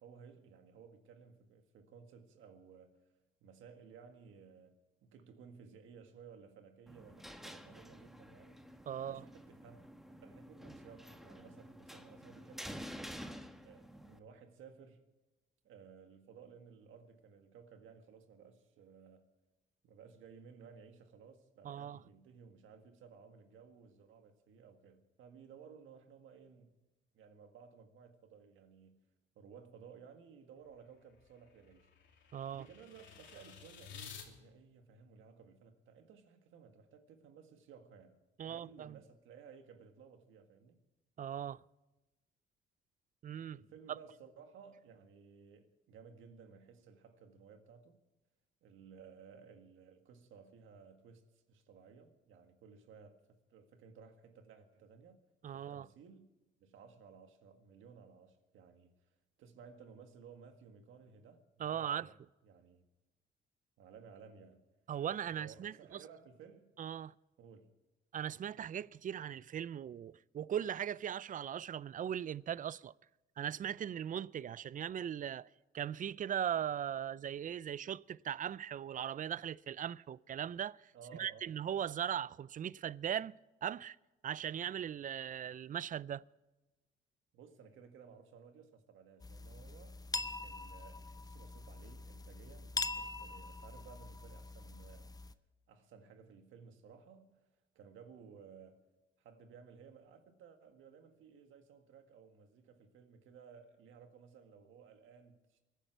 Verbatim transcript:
هو يعني هو بيتكلم في في كونسبتس او مسائل يعني ممكن تكون فيزيائيه شويه ولا فلكيه ولا اه ان واحد سافر للفضاء لان الارض كان الكوكب يعني خلاص ما بقاش ما بقاش جاي منه يعني عيشه خلاص بقى يعني اه بينتهي ومش عارف ايه بسبب عوامل الجو والزراعه بقت سيئه وكده فبيدوروا انه احنا هما ايه يعني ما بعتوا مجموعه فضاء يعني رواد فضاء يعني يدوروا على كوكب صالح للعيش اه بيكلمنا في مسائل شويه ايه فيزيائيه فاهم وليها علاقه بالفلك بتاع انت مش محتاج تفهمها انت محتاج تفهم بس سياقها يعني اه لان فاهم الناس هتلاقيها ايه كانت بتتلخبط فيها فاهمني اه امم الفيلم بقى طب الصراحه يعني جامد جدا من حيث الحبكه الدراميه بتاعته ال- ال- القصه فيها تويستس مش طبيعيه يعني كل شويه ف- فاكر انت رايح في حته تلاقي حته تانيه اه التمثيل مش عشرة على عشرة مليون على عشرة يعني تسمع انت الممثل اللي هو ماثيو ميكونهي ده اه عالمي عارفه يعني عالمي عالمي يعني هو انا انا هو سمعت احسن حاجه بقى اصلا في الفيلم اه قول انا سمعت حاجات كتير عن الفيلم و... وكل حاجه فيه عشرة على عشرة من اول الانتاج اصلا. انا سمعت ان المنتج عشان يعمل كان فيه كده زي ايه زي شوت بتاع قمح والعربيه دخلت في القمح والكلام ده. اه سمعت ان اه هو زرع خمسمائة فدان قمح عشان يعمل ال- المشهد ده. بص انا كده كده ما اعرفش المعلومه دي بس ما استبعدهاش لان هو ال- تحس مصروف عليه انتاجيا مش طبيعي بس عارف بقى بالنسبه لي احسن احسن حاجه في الفيلم الصراحه كانوا جابوا آه، حد بيعمل هي عارف انت بيبقى دايما في ايه زي ساوند تراك او مزيكا في الفيلم كده ليها علاقه مثلا لو هو قلقان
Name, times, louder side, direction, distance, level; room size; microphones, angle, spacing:
voice 1, 0.0-3.0 3.4-8.6 9.0-13.0 13.6-15.1 15.6-19.3 19.8-26.7 27.1-29.0 29.4-31.9 32.5-38.2 38.4-40.8 43.5-48.0 48.6-53.2 53.5-55.2 55.5-56.3 56.6-58.9 59.4-62.1 62.4-62.8 63.8-64.6 65.2-66.7 67.4-67.7 80.9-81.5 87.3-95.1 95.7-97.5 97.8-98.8 99.2-105.6, right 6 dB, 85° right, 1.8 m, -57 dB
sound 1, 6.9-14.2, equal, ahead, 1.1 m, -50 dB
voice 2, 8.9-9.2 21.6-22.0 32.3-32.7 38.4-39.0 41.2-41.6 43.2-43.6 55.4-55.9 61.6-62.1 64.9-66.0 66.8-67.1 68.1-72.9 73.4-75.5 75.7-80.9 81.2-83.3 83.6-84.0 84.2-86.2, right 9 dB, 40° right, 0.4 m, -39 dB
sound 2, 30.6-34.3, left 7 dB, 75° left, 2.8 m, -54 dB
sound 3, 89.2-95.3, left 3 dB, 20° left, 0.7 m, -43 dB
24.5 x 10.0 x 4.6 m
cardioid pair, 90°, 20 cm